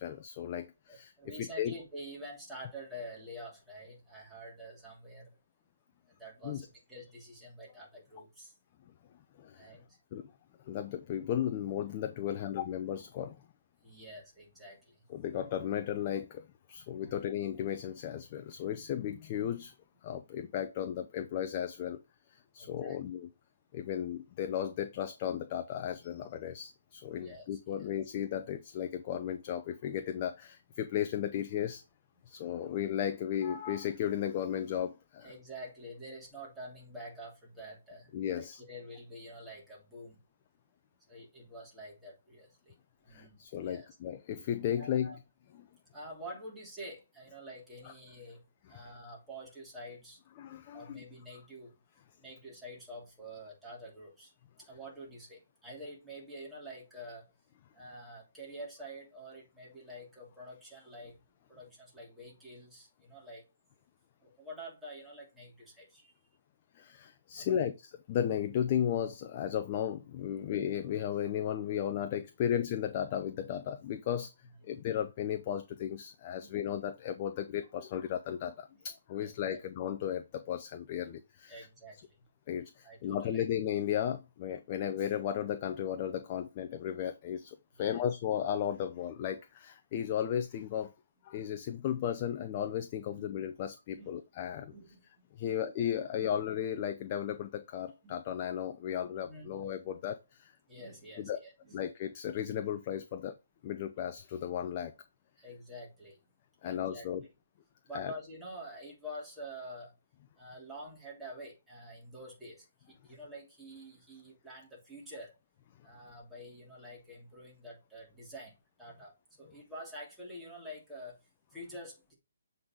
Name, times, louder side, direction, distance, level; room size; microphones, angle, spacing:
voice 1, 0.0-1.1 1.4-1.7 6.4-6.7 9.4-9.7 10.1-10.3 10.7-13.4 15.1-19.7 20.0-22.0 22.3-23.3 23.7-31.8 32.3-35.3 38.1-38.6 43.1-45.1 47.8-47.9 50.4-51.0 66.8-74.3 74.6-81.7 82.5-90.9 91.2-94.7 95.4-100.5 101.2-101.4 101.7-103.3 103.6-104.9 106.6-107.2 107.9-108.1, left 9 dB, 35° left, 0.5 m, -35 dB
voice 2, 0.9-5.3 6.1-8.6 9.5-10.0 13.8-15.0 17.0-17.2 22.6-23.0 27.1-27.9 35.2-38.1 38.4-40.2 41.1-42.8 43.0-43.9 44.8-45.2 45.9-50.2 50.7-51.7 52.2-54.3 54.6-57.3 57.7-61.2 61.5-63.4 64.2-66.1 67.4-67.7 70.3-70.4 74.4-74.8 76.4-76.6 79.2-79.6 80.9-81.1 81.5-82.3 82.8-83.4 87.7-88.0 93.1-93.3 93.9-94.2 94.7-95.6 96.2-96.4 98.0-98.2 98.9-99.0 99.2-100.0 100.7-101.8 105.4-106.2 106.6-107.1 107.9-109.9 110.4-115.3 115.8-121.2 121.5-122.1, equal, 5° right, 3.0 m, -48 dB
7.6 x 4.0 x 3.8 m
hypercardioid pair, 145°, 0 cm